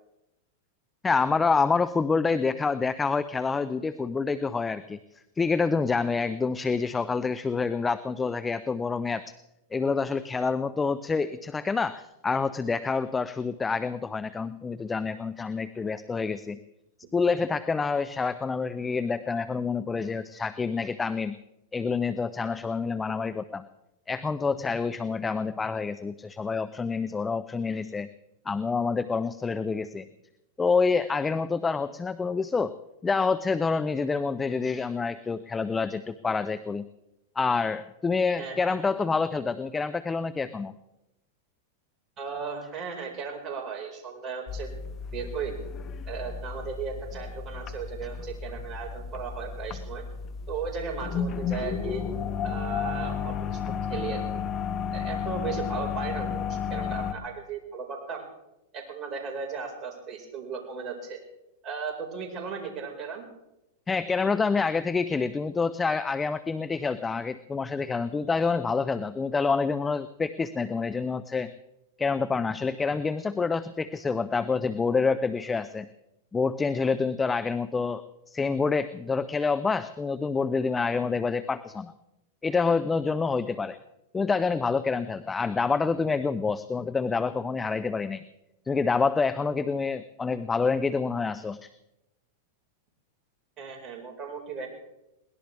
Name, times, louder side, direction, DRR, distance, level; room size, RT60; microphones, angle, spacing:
voice 1, 1.0-5.0 5.4-9.2 9.7-16.6 17.1-21.4 21.7-23.6 24.1-28.1 28.5-30.1 30.6-32.7 33.0-36.9 37.4-40.7 63.9-71.5 72.0-75.9 76.3-81.9 82.4-83.8 84.1-88.2 88.7-91.7, left 4 dB, 15° left, 13 dB, 0.6 m, -27 dB
voice 2, 38.4-38.8 42.2-44.7 45.1-45.5 46.1-50.0 50.5-52.0 52.4-54.4 54.9-58.2 58.7-61.2 61.6-63.2 93.6-94.7, right 5 dB, 35° right, 2 dB, 5.0 m, -36 dB
sound 1, 44.5-57.1, left 7 dB, 35° left, 1.0 m, -33 dB
22.5 x 18.5 x 3.5 m, 0.90 s
hypercardioid pair, 115°, 0 cm